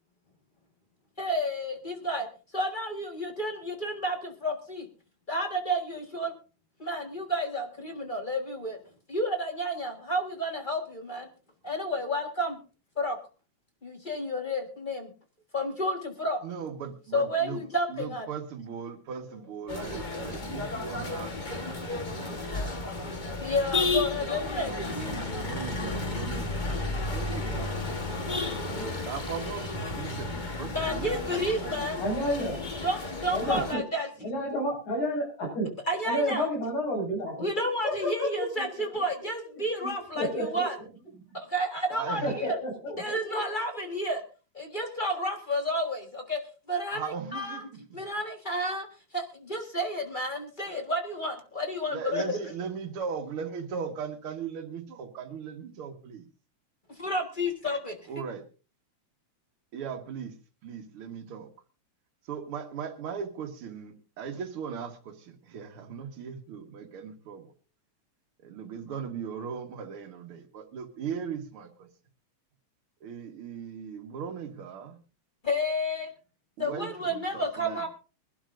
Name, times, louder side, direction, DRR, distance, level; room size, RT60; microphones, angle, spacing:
voice 1, 1.2-2.3 2.5-4.9 5.3-6.3 6.8-8.8 9.1-11.3 11.6-12.6 13.0-13.2 13.8-15.1 15.5-16.4 17.1-18.3 23.4-25.5 30.6-32.0 32.8-34.3 35.9-36.5 37.4-40.8 41.3-42.6 43.0-44.2 44.5-46.4 46.7-47.6 47.9-48.9 49.1-52.4 57.0-58.0 75.4-76.1 76.6-77.9, equal, 25° left, 4 dB, 1.0 m, -31 dB
voice 2, 16.4-17.6 17.9-23.6 24.6-26.8 27.1-27.9 28.8-29.7 30.0-32.2 41.9-42.3 46.9-48.0 51.9-56.3 58.1-58.4 59.7-60.3 60.6-61.5 62.3-67.5 68.4-71.9 73.0-75.0 76.6-77.8, right 6 dB, 50° right, 4 dB, 2.3 m, -38 dB
sound 1, 19.7-33.7, left 2 dB, 70° left, 0.4 m, -33 dB
voice 3, 32.0-32.7 33.3-33.8 34.2-35.7 36.1-39.0 40.2-40.7 42.2-43.4, equal, 90° left, -1 dB, 8.4 m, -31 dB
23.0 x 12.0 x 2.6 m, 0.34 s
omnidirectional pair, 3.3 m